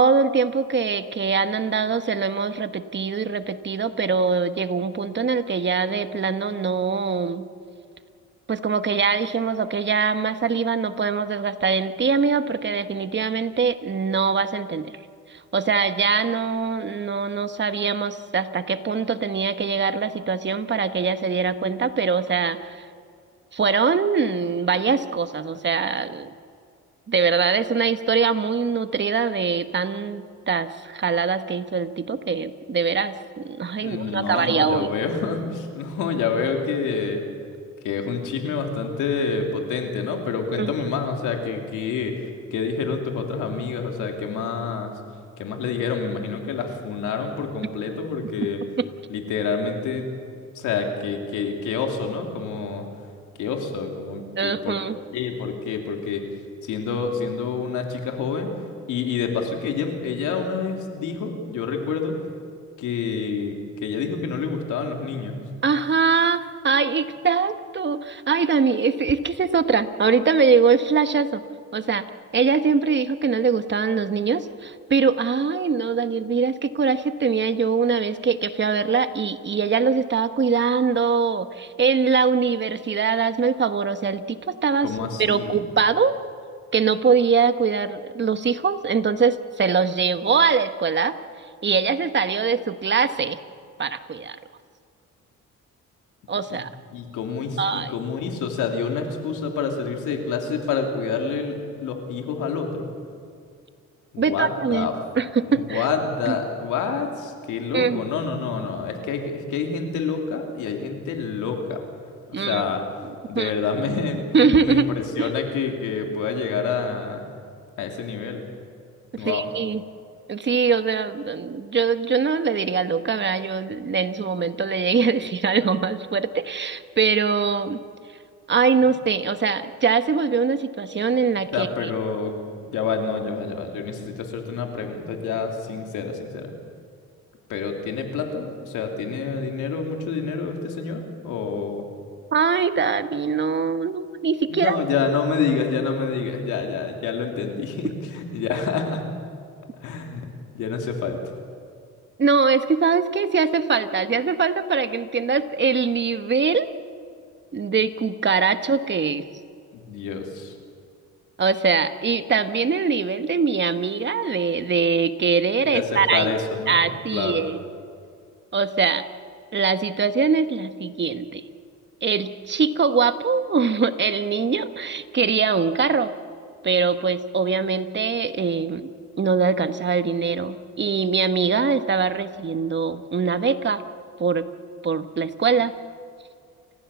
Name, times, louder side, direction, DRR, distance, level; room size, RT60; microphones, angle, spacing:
voice 1, 0.0-7.5 8.5-14.9 15.5-22.8 23.5-26.3 27.1-34.9 40.6-40.7 48.8-48.9 54.4-55.0 65.6-71.4 71.7-72.1 72.3-84.9 85.2-86.2 86.7-91.2 91.6-93.4 93.8-94.4 96.3-96.7 97.6-97.9 104.2-104.9 105.1-105.8 106.3-106.4 107.7-108.0 112.3-112.6 113.3-113.5 114.3-114.9 115.2-115.3 119.2-119.8 120.3-127.8 128.5-131.9 142.3-144.8 152.2-156.7 157.5-159.2 161.4-166.3 166.7-167.6 168.5-169.0 169.5-171.4 172.0-176.1 176.6-178.9 179.2-183.8 184.2-184.5 184.8-185.7, right 5 dB, 35° right, 11 dB, 1.2 m, -22 dB
voice 2, 33.8-37.2 37.8-42.2 42.5-44.9 45.4-48.6 49.1-50.1 50.5-52.8 53.4-54.8 55.1-56.3 56.6-62.2 62.8-65.4 84.8-85.6 96.5-96.6 96.9-102.9 104.1-104.9 105.5-111.8 112.3-112.8 113.3-114.2 114.6-117.2 117.8-118.4 119.2-119.5 131.5-132.3 132.6-136.5 137.5-141.8 144.5-149.1 149.8-150.3 150.5-151.2 159.7-160.5 165.7-166.8 167.1-167.4, left 5 dB, 90° left, 3 dB, 3.2 m, -27 dB
29.5 x 15.0 x 7.2 m, 2.3 s
cardioid pair, 90°, 30 cm